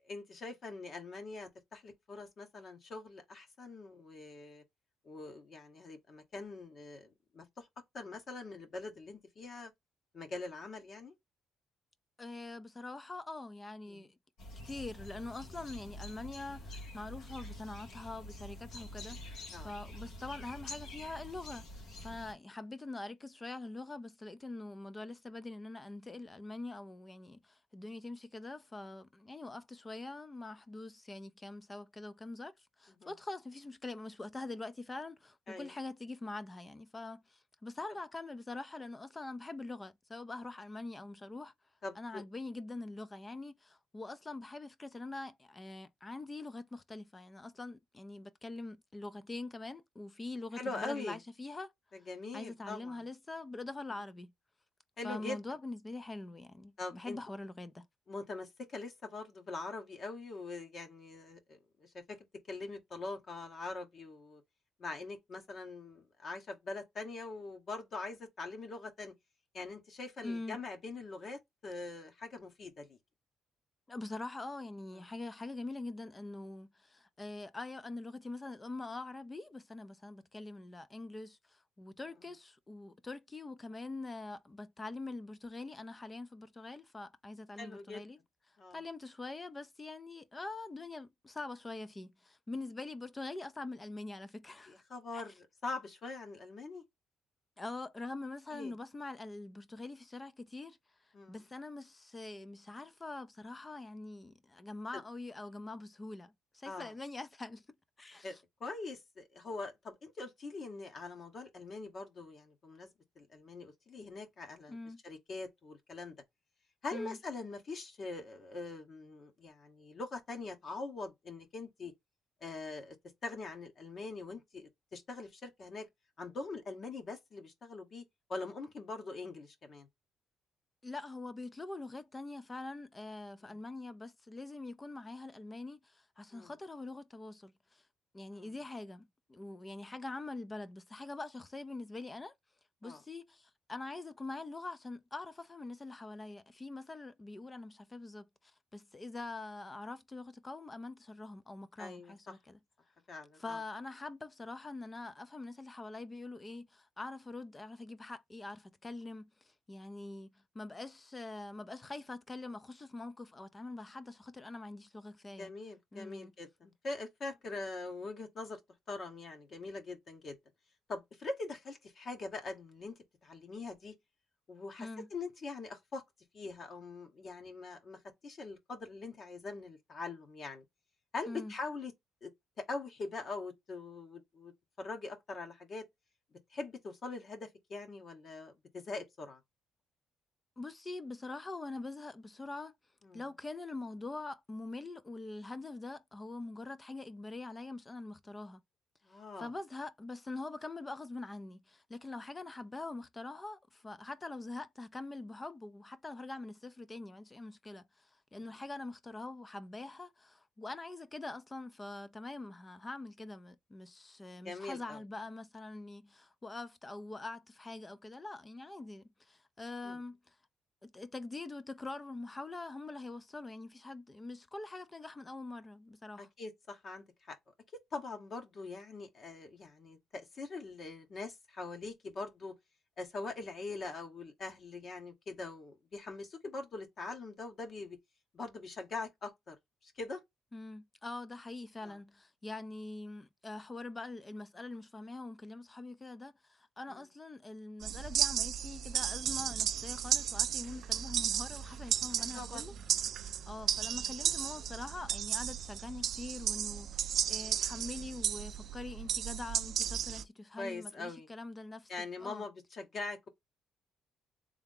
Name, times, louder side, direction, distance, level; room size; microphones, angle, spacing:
voice 1, 0.1-4.6 5.0-7.7 7.9-9.7 10.1-11.2 13.9-14.1 15.5-15.6 19.5-19.7 32.9-33.1 35.5-35.7 41.8-42.2 50.6-51.2 51.9-53.1 55.0-55.4 56.8-57.2 58.1-62.2 62.5-64.4 64.8-69.1 69.5-73.0 74.9-75.0 87.6-88.0 88.6-88.8 94.7-96.8 98.5-98.7 101.1-101.4 106.6-106.9 108.2-108.3 108.6-112.9 113.2-114.8 115.0-116.1 116.8-121.9 122.4-122.9 123.2-125.9 126.2-128.0 128.3-129.9 133.4-133.6 136.3-136.5 138.3-138.5 142.8-143.0 151.8-152.4 153.1-153.6 165.4-168.6 168.9-170.4 170.9-173.9 174.5-176.0 176.3-180.6 181.1-181.9 182.2-182.3 182.7-184.5 184.8-185.9 186.5-189.4 193.0-193.2 199.0-199.5 208.3-208.4 214.4-215.0 219.8-220.0 226.2-227.4 227.9-232.5 233.0-238.0 238.3-239.6 239.8-240.2 241.8-242.0 246.9-247.1 252.3-252.7 260.6-261.3 261.9-263.3, left 3 dB, 50° left, 1.2 m, -43 dB
voice 2, 12.2-14.2 14.6-41.5 42.0-51.7 52.3-54.3 55.0-57.9 70.2-70.6 73.9-88.2 88.7-94.8 95.1-95.2 97.6-100.8 101.3-107.6 108.0-108.4 114.7-115.0 116.9-117.2 130.8-137.8 138.1-142.3 142.8-148.3 148.7-152.6 153.4-165.5 165.9-166.3 174.8-175.1 181.3-181.5 190.6-192.7 193.1-198.6 199.4-220.3 220.8-226.3 240.5-252.7 253.5-261.9 262.2-262.4, left 2 dB, 25° left, 0.5 m, -44 dB
sound 1, 14.4-22.3, left 1 dB, 80° left, 1.7 m, -47 dB
sound 2, 247.8-260.2, right 9 dB, 70° right, 0.3 m, -34 dB
3.4 x 2.6 x 3.7 m
cardioid pair, 90°, 0 cm